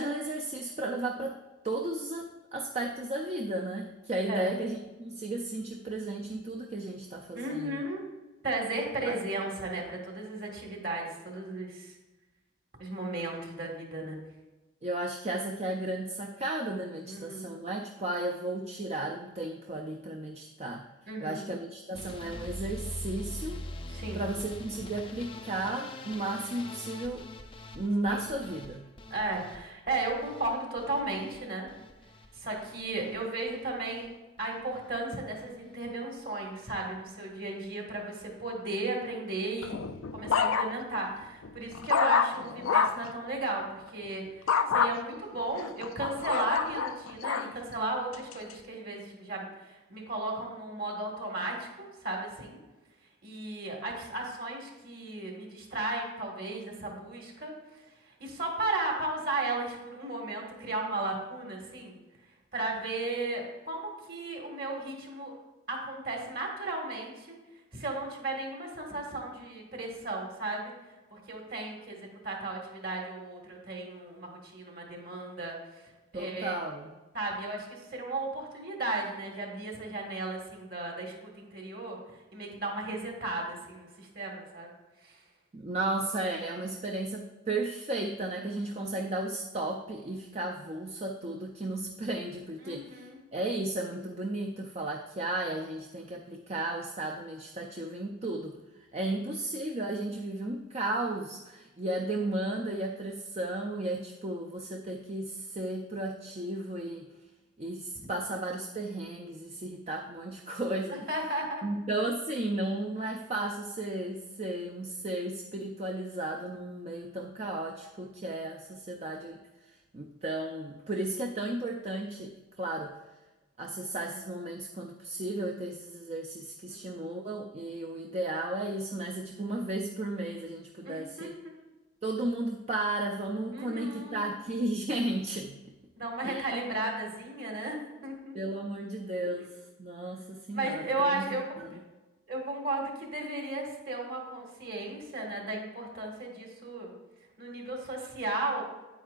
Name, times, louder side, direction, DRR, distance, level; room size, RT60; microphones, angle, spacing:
voice 1, 0.0-1.4 1.6-7.8 9.1-9.2 14.8-20.9 21.2-23.6 24.1-27.3 27.7-28.9 76.1-76.9 85.5-98.6 98.9-107.1 107.6-111.1 111.6-123.0 123.6-131.3 132.0-135.6 136.2-136.5 138.3-139.5 139.8-141.3 141.6-141.7, right 2 dB, 30° right, 1 dB, 0.5 m, -34 dB
voice 2, 7.3-8.0 8.4-12.0 12.8-14.2 17.1-17.5 21.1-21.4 23.9-24.3 28.1-28.2 29.1-31.7 32.3-34.1 34.4-39.7 40.1-52.6 53.2-57.5 58.0-62.0 62.5-65.4 65.7-67.4 67.7-70.7 71.1-75.5 76.1-76.6 77.1-82.0 82.3-84.7 85.0-85.2 88.4-88.5 92.6-93.2 99.1-99.2 110.9-111.6 126.7-126.8 130.8-131.5 133.5-134.3 136.0-138.3 140.5-141.4 142.3-146.9 147.4-148.6, right 2 dB, 50° right, 1 dB, 1.8 m, -35 dB
sound 1, 21.9-34.1 34.4-35.0 35.3-35.9 36.2-36.4 36.7-36.8 37.1-37.2, left 1 dB, 25° left, 0.5 m, -44 dB
sound 2, 39.6-41.0 41.4-43.1 44.5-44.9 45.6-47.5 48.1-48.5, left 6 dB, 90° left, 0.5 m, -28 dB
9.0 x 9.0 x 2.5 m, 1.1 s
head